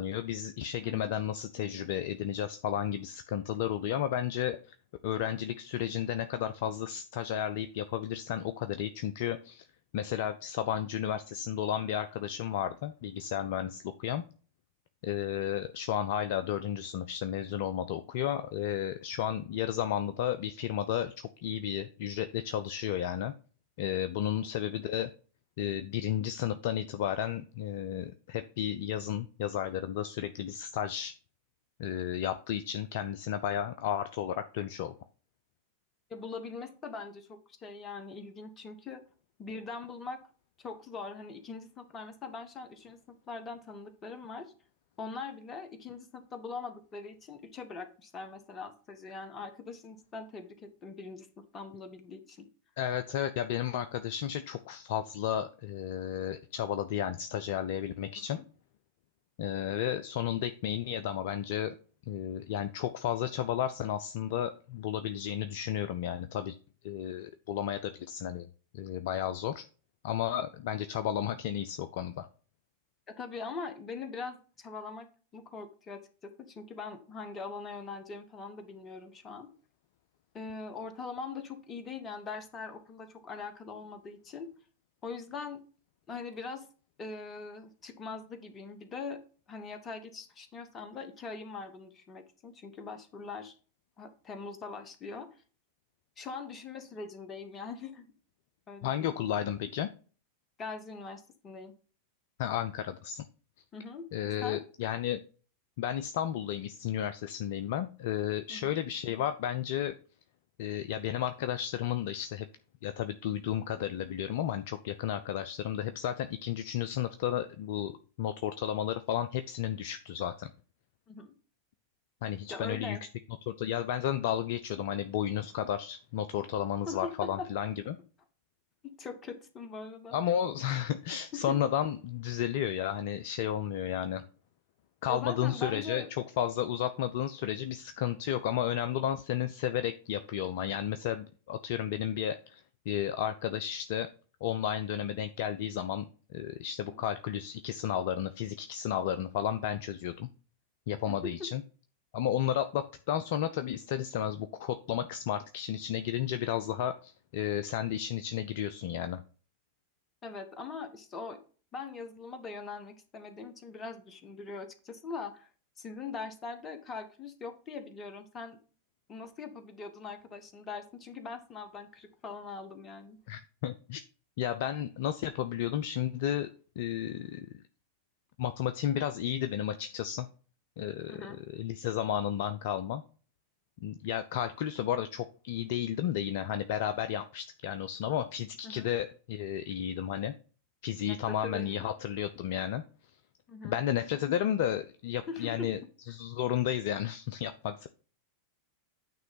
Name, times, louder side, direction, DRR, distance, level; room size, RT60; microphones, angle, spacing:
voice 1, 0.0-4.6 5.0-9.6 9.9-14.2 15.0-23.3 23.8-25.1 25.6-31.1 31.8-34.9 52.8-58.4 59.4-61.7 62.1-66.5 66.8-68.5 68.7-69.7 70.0-72.3 98.8-99.9 102.4-103.3 104.1-105.2 105.8-109.9 110.6-112.5 112.8-117.9 118.2-120.5 122.2-123.0 123.5-128.0 130.1-134.2 135.0-136.0 136.4-142.6 142.9-144.1 144.4-146.1 146.3-150.3 150.9-151.6 152.1-159.2 173.3-174.0 174.4-176.5 176.8-177.5 178.4-180.3 180.8-183.0 183.8-190.3 190.8-192.8 193.6-195.8 196.1-197.9, left 10 dB, 50° left, 11 dB, 0.4 m, -32 dB
voice 2, 36.1-39.0 39.4-40.2 40.6-43.0 43.3-44.5 45.0-51.3 51.5-52.5 58.3-58.4 73.1-75.1 75.3-79.5 80.3-84.5 85.0-85.6 86.1-86.7 87.0-89.2 89.5-93.6 94.0-95.3 96.2-98.1 98.7-99.1 100.6-101.7 103.7-104.0 104.4-104.6 108.5-108.8 121.1-121.3 122.5-123.0 126.8-127.5 128.8-130.1 131.3-131.6 135.1-136.1 146.8-147.0 151.1-151.5 160.2-161.4 161.7-165.5 165.8-168.6 169.1-173.2 181.1-181.4 188.6-188.9 191.0-191.7 193.5-193.8 195.3-195.7, left 4 dB, 25° left, 9 dB, 1.2 m, -42 dB
9.1 x 3.1 x 5.7 m, 0.38 s
figure-of-eight pair, 90°, 0 cm